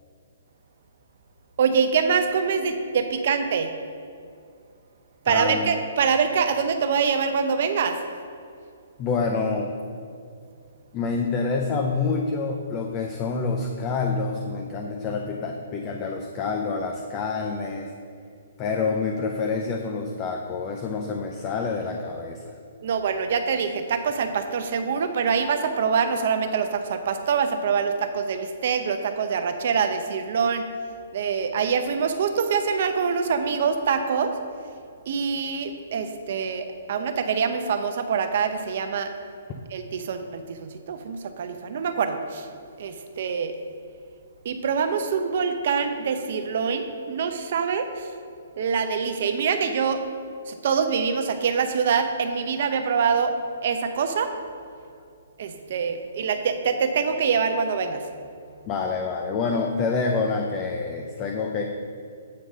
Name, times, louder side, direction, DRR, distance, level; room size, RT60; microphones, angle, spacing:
voice 1, 1.6-3.7 5.2-8.0 22.8-30.7 31.1-34.3 35.1-39.1 39.7-42.5 42.8-43.6 44.4-48.1 48.6-50.0 50.5-53.3 53.6-54.3 55.4-58.1 58.5-58.7, right 6 dB, 45° right, 8 dB, 0.6 m, -25 dB
voice 2, 5.3-5.7 9.0-9.8 10.9-17.9 18.6-22.5 58.7-61.6, left 4 dB, 20° left, 2 dB, 0.4 m, -27 dB
8.5 x 3.8 x 6.3 m, 2.4 s
hypercardioid pair, 170°, 0 cm